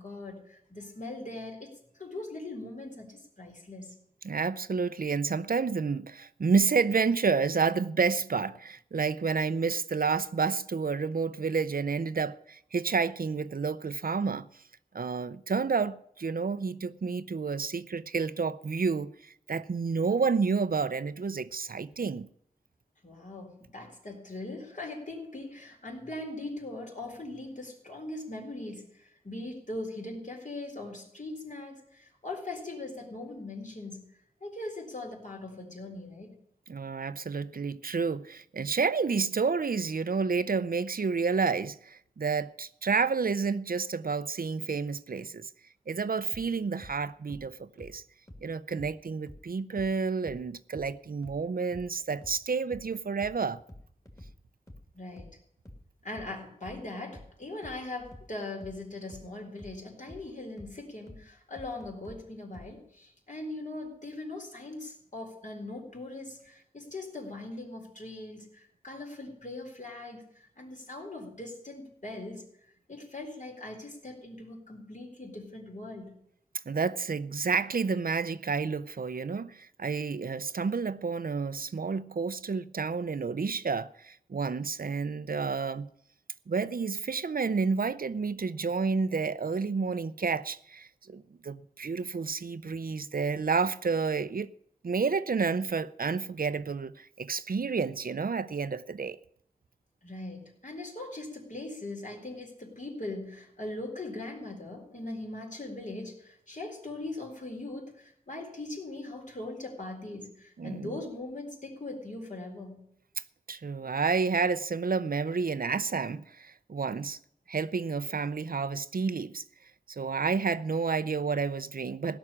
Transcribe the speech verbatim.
God, the smell there, it's those little moments are just priceless. Absolutely. And sometimes the m- misadventures are the best part. Like when I missed the last bus to a remote village and ended up hitchhiking with a local farmer. Uh, turned out, you know, he took me to a secret hilltop view that no one knew about, and it was exciting. Wow, that's the thrill. I think the unplanned detours often leave the strongest memories, be it those hidden cafes or street snacks or festivals that no one mentions. I guess it's all the part of a journey, right? Oh, absolutely true. And sharing these stories, you know, later makes you realize that travel isn't just about seeing famous places. It's about feeling the heartbeat of a place, you know, connecting with people and collecting moments that stay with you forever. Right. And I, by that, even I have uh, visited a small village, a tiny hill in Sikkim, a long ago. It's been a while, and you know there were no signs of uh, no tourists. It's just the winding of trails, colorful prayer flags, and the sound of distant bells. It felt like I just stepped into a completely different world. That's exactly the magic I look for, you know. I uh, stumbled upon a small coastal town in Odisha once, and uh, where these fishermen invited me to join their early morning catch. So the beautiful sea breeze, their laughter, it made it an unfor- unforgettable experience, you know, at the end of the day. Right. And it's not just the places, I think it's the people. A local grandmother in a Himachal village shared stories of her youth while teaching me how to roll chapatis. And those moments stick with you forever. True. I had a similar memory in Assam once, helping a family harvest tea leaves. So I had no idea what I was doing, but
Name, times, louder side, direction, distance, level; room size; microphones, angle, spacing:
voice 1, 0.0-1.7 2.0-3.9 23.0-34.0 34.4-36.3 54.9-55.3 56.0-72.4 72.9-76.2 100.0-112.9, left 2 dB, 55° left, 4.1 m, -40 dB
voice 2, 4.2-14.5 14.9-22.3 36.7-45.5 45.9-48.0 48.4-53.6 76.7-85.9 86.5-94.5 94.8-99.2 110.6-111.0 113.5-117.2 117.5-119.4 119.9-122.2, right 5 dB, 80° right, 0.6 m, -30 dB
sound 1, 46.3-49.5 49.7-62.8, left 1 dB, 20° left, 2.7 m, -50 dB
16.5 x 6.2 x 9.8 m
wide cardioid pair, 65°, 15 cm